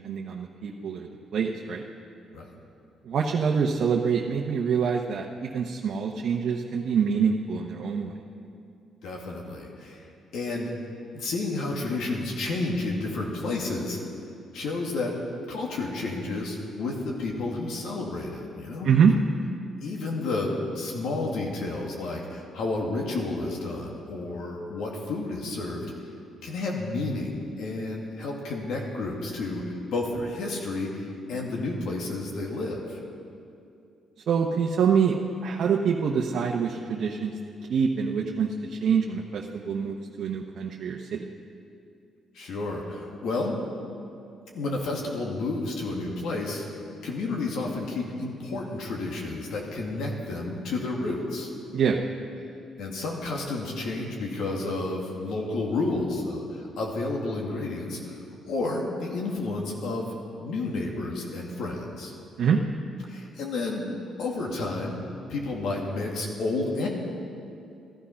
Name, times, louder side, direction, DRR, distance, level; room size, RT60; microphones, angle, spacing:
voice 1, 0.0-1.8 3.0-8.2 18.8-19.1 34.3-35.2 35.4-37.4 37.7-41.2 51.7-52.0 62.4-62.6, right 6 dB, 65° right, 0 dB, 0.9 m, -25 dB
voice 2, 9.0-10.1 10.3-10.7 11.1-14.0 14.5-15.2 15.5-18.9 19.8-25.9 26.4-33.0 42.3-43.6 44.5-46.7 47.0-51.5 52.8-60.1 60.4-62.1 63.1-63.9 64.2-66.9, left 2 dB, 80° left, -1 dB, 2.1 m, -31 dB
14.0 x 12.5 x 5.7 m, 2.5 s
cardioid pair, 90°, 0 cm